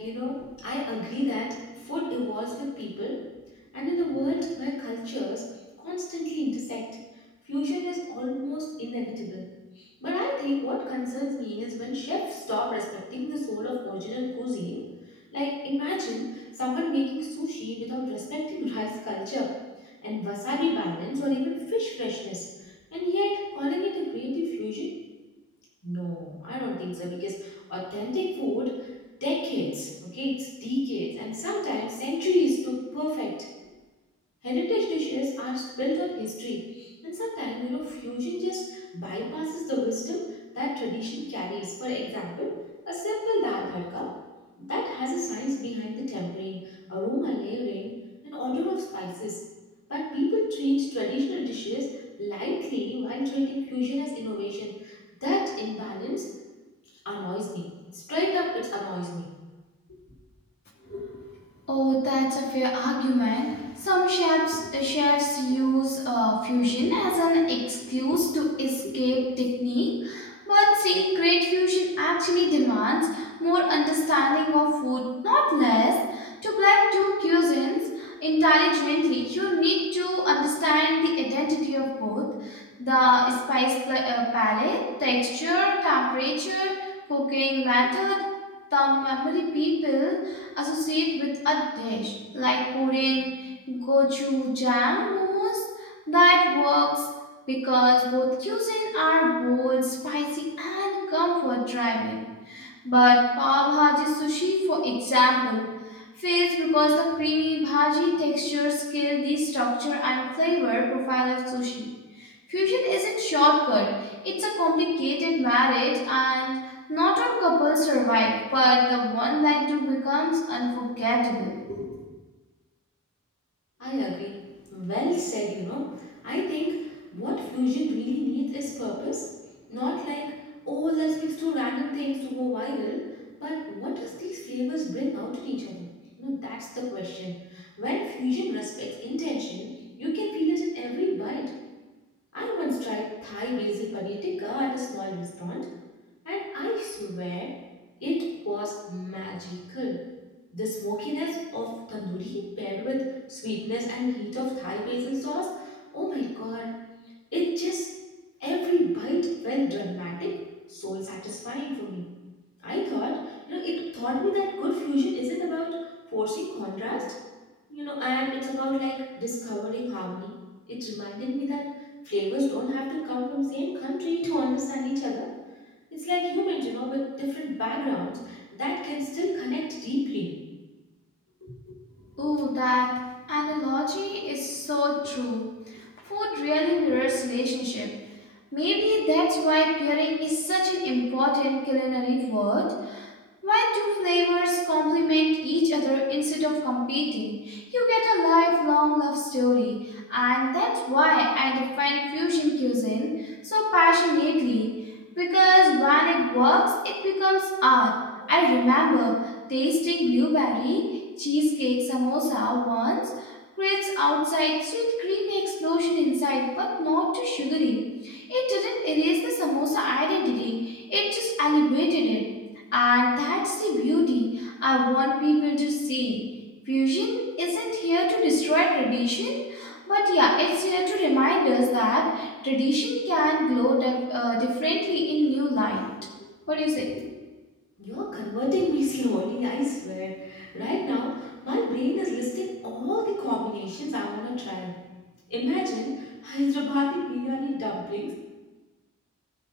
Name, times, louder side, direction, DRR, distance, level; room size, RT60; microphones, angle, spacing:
voice 1, 0.0-3.2 3.7-5.4 5.8-6.9 7.5-9.5 9.8-14.8 15.3-19.5 20.0-24.9 25.8-28.9 29.2-33.3 34.4-42.5 42.8-44.1 44.6-47.9 48.2-49.4 49.9-56.3 57.0-59.3 123.8-124.4 124.7-129.3 129.7-135.9 136.2-139.7 140.0-141.5 142.3-145.7 146.2-147.5 148.0-150.0 150.5-156.7 157.3-157.9 158.4-160.4 160.7-162.1 162.6-167.1 167.7-170.3 170.7-171.7 172.0-175.3 175.9-180.3 181.4-181.8 237.8-244.8 245.3-248.1, left 1 dB, 80° left, -6 dB, 4.1 m, -30 dB
voice 2, 60.9-61.2 61.7-88.2 88.7-95.6 96.1-97.0 97.5-102.2 102.5-105.6 106.0-111.9 112.2-116.5 116.9-122.0 182.2-182.9 183.3-185.5 186.1-187.9 188.5-193.1 193.4-199.7 200.1-203.1 203.4-204.7 205.2-207.9 208.3-209.1 209.5-210.8 211.2-217.8 218.0-222.2 222.7-226.2 226.7-235.8 236.5-237.0, left 1 dB, 45° left, -5 dB, 2.9 m, -23 dB
15.0 x 5.6 x 6.0 m, 1.2 s
head